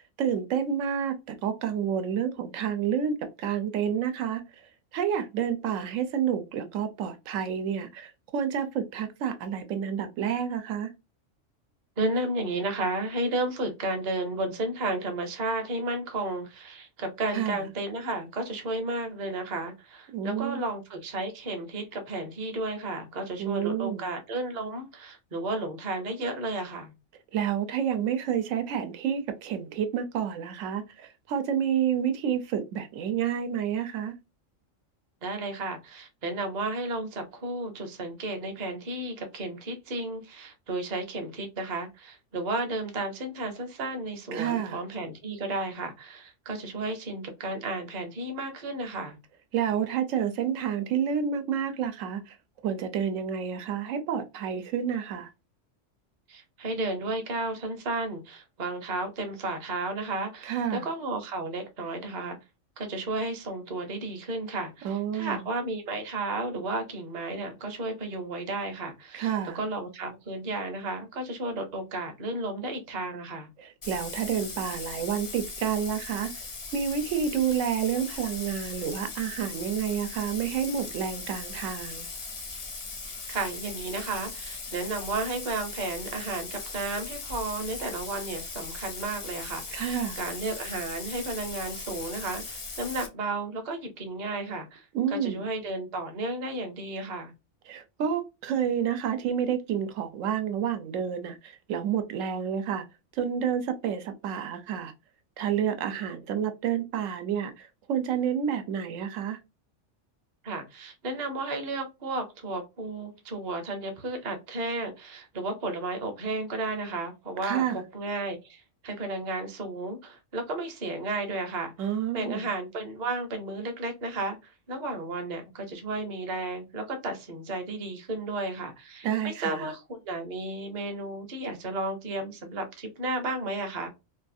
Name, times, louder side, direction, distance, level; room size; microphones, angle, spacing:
voice 1, 0.2-4.7 4.9-10.9 17.3-17.7 20.1-20.6 23.4-24.0 27.3-34.1 44.3-44.8 49.5-52.4 52.6-55.3 60.4-60.9 64.8-65.5 69.1-69.6 73.6-76.5 76.7-82.1 89.7-90.2 94.9-95.4 97.7-102.8 103.1-104.9 105.4-109.4 117.4-117.8 121.8-122.5 129.0-129.7, right 8 dB, 85° right, 1.0 m, -29 dB
voice 2, 12.0-26.9 35.2-49.2 56.3-62.4 62.8-69.3 69.5-73.5 83.3-97.3 110.4-121.7 122.1-133.9, right 2 dB, 45° right, 0.7 m, -33 dB
Bathtub (filling or washing), 73.8-93.1, left 3 dB, 40° left, 0.4 m, -39 dB
2.7 x 2.3 x 2.5 m
omnidirectional pair, 1.3 m